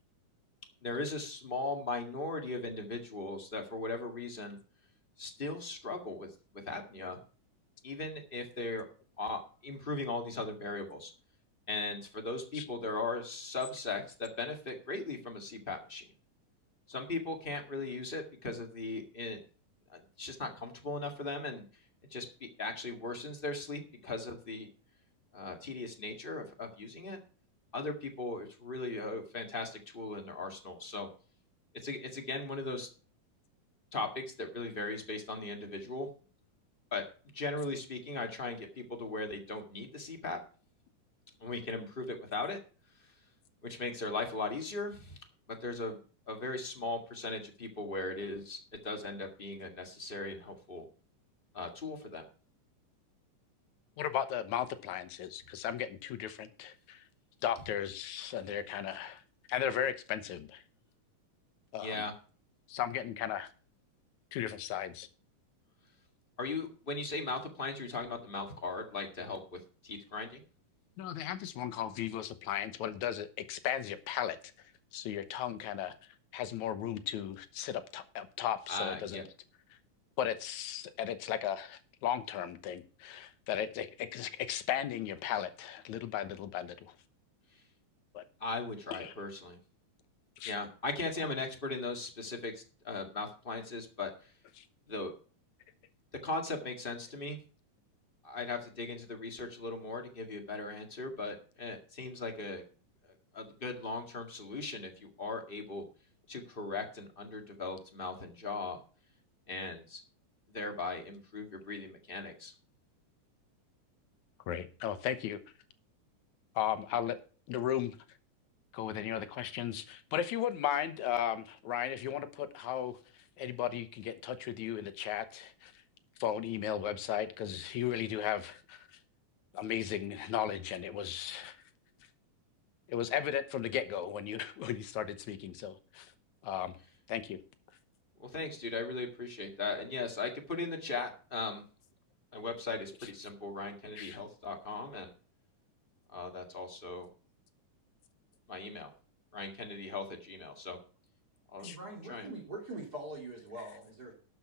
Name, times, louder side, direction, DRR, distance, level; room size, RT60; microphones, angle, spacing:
voice 1, 0.8-4.6 5.2-6.3 6.6-7.2 7.8-8.8 9.2-11.1 11.7-16.1 16.9-19.4 19.9-21.6 22.1-24.7 25.3-27.2 27.7-31.1 31.8-32.9 33.9-36.1 36.9-37.0 37.3-40.4 41.4-42.6 43.6-45.2 45.5-46.0 46.3-50.8 51.5-52.2 61.8-62.1 66.4-69.6 69.8-70.4 78.7-79.2 88.4-89.6 90.4-94.1 94.9-95.1 96.2-97.4 98.2-102.6 103.3-105.8 106.3-108.8 109.5-110.0 110.5-112.5 138.2-141.6 142.3-145.1 146.1-147.1 148.5-148.9 149.3-150.8 151.5-151.7 152.1-152.3, left 3 dB, 20° left, 4 dB, 1.6 m, -38 dB
voice 2, 54.0-57.0 57.4-59.2 59.5-60.6 61.7-62.1 62.7-63.5 64.3-65.1 71.0-74.4 74.9-76.0 76.3-79.2 80.2-86.9 88.1-88.2 89.0-89.1 90.4-90.5 94.6-94.7 114.5-115.4 116.6-117.2 117.5-118.0 118.7-123.0 123.4-125.7 126.2-128.9 129.5-131.6 132.9-136.1 136.4-136.7 137.1-137.4 144.0-144.2 151.6-151.8, left 10 dB, 75° left, 12 dB, 2.3 m, -36 dB
voice 3, 151.6-154.1, right 2 dB, 30° right, 1 dB, 3.3 m, -43 dB
12.0 x 7.0 x 5.8 m, 0.38 s
omnidirectional pair, 3.6 m